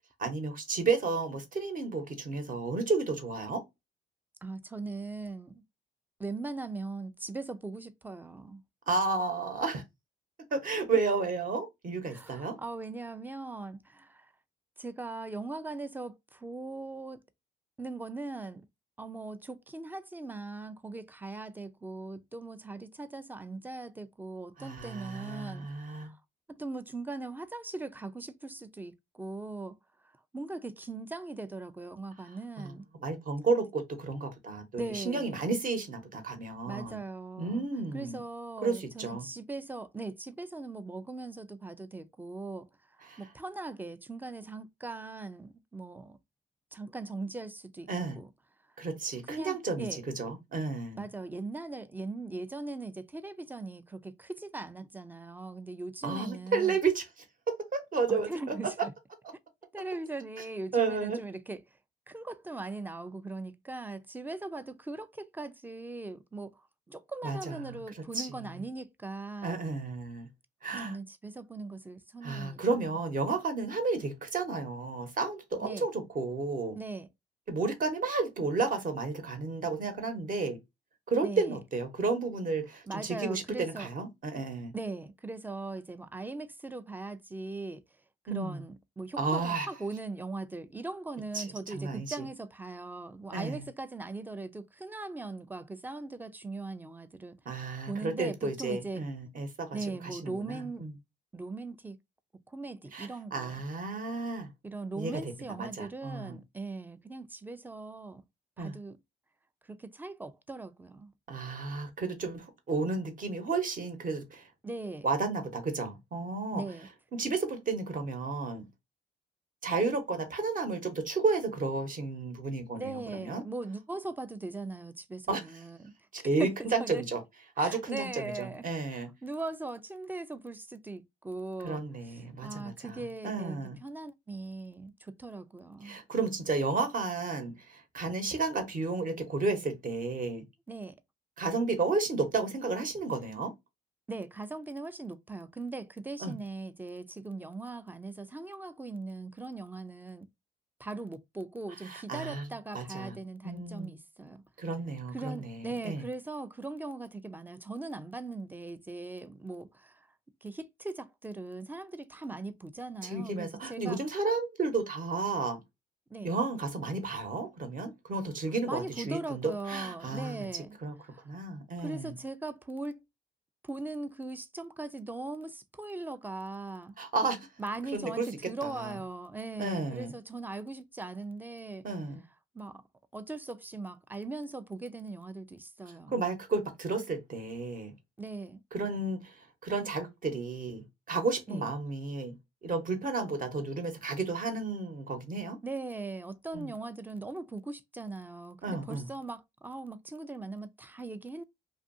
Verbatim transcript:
아니면 혹시 집에서 뭐 스트리밍 보기 중에서 어느 쪽이 더 좋아요? 아 저는 웬만하면 집에서 보고 싶어요. 아. 왜요, 왜요? 이유가 있어요? 아 왜냐하면 제가 영화관에서 보는 거는 어 뭐 좋긴 하지만 거기 가야 되고 또 뭐 자리 찾아서 앉아야 되고 어떤 때는 아. 또 뭐 중간에 화장실을 가고 싶을 수도 있고 뭔가 이렇게 긴장이 되더라고요 영화관은. 어 많이 번거롭고 또 그런가 보다. 또 이게 신경이 네. 많이 쓰이시나 보다 가면. 맞아요. 음. 그럴 수 그래서 저는 있죠. 집에서 네 집에서는 뭐 먹으면서도 봐도 되고 뭐 편하게 중간에 잠깐 뭐 잠깐 정지할 수도 예. 있고 그렇지. 큰 그냥 장점이지. 예. 그죠? 예. 맞아요. 옛날에 옛 예전에는 이제 텔레비전이 그렇게 크지가 않았잖아요. 근데 아 요즘에는 텔레비전. 맞아, 어 맞아. 텔레비전 텔레비전이 요즘에는 좀 예. 이렇게 큰 것도 많이 나오고 그러니까 집에서 봐도 그렇게까지 뭐 조그만 맞아. 화면으로 보는 건 그렇지. 아니니까 예예. 저는 집에서 보는 것을 아 선호해요. 그러면 영화관은 화면이 되게 크잖아요. 사운드도 엄청 네. 좋고 네. 몰입감이 막 이렇게 올라가서 많이들 가는다고 생각을 하는데 그럴 때는 네. 어때요? 그런 부분을 좀 즐기고 맞아요. 싶을 때는 그래서 가요? 예예예. 네. 그래서 이제 뭐 아이맥스로 봐야지 음. 그런 뭐 효과가 아 확 오는 영화들 이런 거는 그치. 저도 이제 장난 아니지. 극장에서 봐요. 뭐 예. 아이맥스까지는 아니더라도 큰 화면과 그 사운드가 중요한 영화들은 아 그럴 때는 보는데 또 보통 이제 이제 예 애써 가지고 네 뭐 가시는구나. 로맨 음. 로맨틱 뭐 코미디 이런 거 아 이런 이해가 로맨스 됩니다. 맞아. 어. 영화들은 예 그냥 집에서 어. 봐도 그렇게 차이가 없더라고요. 아 그래도 좀 호 오는 느낌이 훨씬 그래도 네. 와닿나 보다. 그죠? 어. 네. 그럼 집에서 볼 때는 그러면 자유롭거나 편안함을 좀 더 추구해서 그러신 부분인 거네요 네. 그러면? 뭐 누워서 봐도 되잖아요 집에서는. 제일 큰 그거는 장점이죠. 아주 큰 장점이죠. 네. 예. 누워서 침대에서 볼 수도 있고 그렇네. 맞아, 아 맞아. 그게 네 그 예. 편안함이 좋더라고요. 그러면 진짜 영화관 가는 시간과 비용을 이렇게 고려했을 때 네. 가성비가 훨씬 높다고 생각을 하시는 거네요? 네. 가성비는 훨씬 높아요. 근데 그 어. 대신에 이제 지금 영화관에서 상영하고 있는 그런 영화는 바로 못 보고 좀 아 기다렸다가 봐야 맞아. 되는 단점이 음. 있어요. 그렇네요. 그런 그렇네. 네. 예. 그래서 그런 경우가 되게 많아요. 저는 안 봤는데 이제 뭐 이렇게 히트작들은 사람들이 다 많이 보잖아요. 즐기면서 그래서 근데 제가 요즘 사람들도 다 네. 영화관 가서 많이 봐요 그러면? 그런 거 더 즐기는 것 많이 같아 주위 분도. 보더라고요. 아 아직 네. 그렇 그렇구나. 그래서 예. 제가 볼 보는 그 시점까지 너무 스포일러가 아 많이 그렇네. 그럴 수 저한테 있겠다. 들어와요. 예. 예. 그래서 저는 알고 싶지 않은데 예. 막 어쩔 수 없이 막 알면서 보게 되는 영화들도 그럼 있어요. 만약 그걸 막 들었을 때 네. 그런 그런 자극들이 가고 싶은 네. 마음이 이런 불편함보다 더 누르면서 가기도 하는 거긴 해요? 네. 어떤 음. 영화들은 너무 보고 싶잖아요. 어 근데 어. 벌써 막 아우 막 친구들 만나면 다 얘기했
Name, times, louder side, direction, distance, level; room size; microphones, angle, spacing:
voice 1, 0.2-3.6 8.9-9.8 10.5-12.6 24.6-26.1 32.6-32.7 33.0-37.0 37.4-38.2 38.6-39.2 43.1-43.3 47.9-48.2 48.8-49.9 50.2-51.0 56.0-57.0 57.5-58.5 60.7-61.2 67.2-67.8 68.1-68.3 69.4-70.3 70.6-71.0 72.2-76.8 77.5-80.6 81.1-84.7 88.3-88.6 89.2-89.7 91.3-92.1 93.3-93.6 97.5-100.9 102.9-104.5 105.0-105.2 105.5-106.4 108.6-108.8 111.3-114.5 115.0-116.6 117.1-118.7 119.6-123.4 125.3-125.4 126.1-127.2 127.6-129.1 131.6-133.8 135.8-140.4 141.4-143.5 146.2-146.3 151.8-152.4 152.7-153.2 153.4-153.9 154.6-156.1 163.0-165.6 166.2-170.5 170.8-170.9 171.2-172.2 177.0-177.5 177.9-178.3 178.6-178.9 179.6-180.1 181.8-182.2 186.1-187.9 188.7-192.4 192.6-195.6 196.5-196.7 198.6-199.1, right 4 dB, 45° right, 0.9 m, -32 dB
voice 2, 4.4-5.6 6.2-8.6 12.1-14.3 14.8-17.2 17.8-18.7 19.0-26.2 26.5-29.8 30.3-32.8 34.8-35.4 36.7-37.7 37.9-42.7 43.0-46.2 46.7-47.9 48.2-48.3 49.3-50.0 51.0-56.8 58.1-58.9 59.7-61.6 62.1-69.6 70.8-72.6 75.6-75.9 76.8-77.1 81.2-81.6 82.9-83.9 84.7-87.8 88.2-97.4 97.9-99.0 99.7-100.8 101.3-102.0 102.5-103.6 104.6-108.2 108.6-109.0 109.6-111.1 114.6-115.1 116.5-116.9 122.7-125.9 126.4-127.0 127.6-128.7 129.2-136.0 140.7-141.0 144.1-150.3 150.8-154.4 155.1-160.1 160.4-164.0 166.1-166.3 168.7-170.8 171.1-171.3 171.8-173.0 173.6-176.9 177.6-181.9 182.5-182.8 183.1-186.3 188.2-188.6 191.5-191.6 195.6-201.4, right 3 dB, 10° right, 0.3 m, -40 dB
2.6 x 2.4 x 2.5 m
cardioid pair, 90°, 20 cm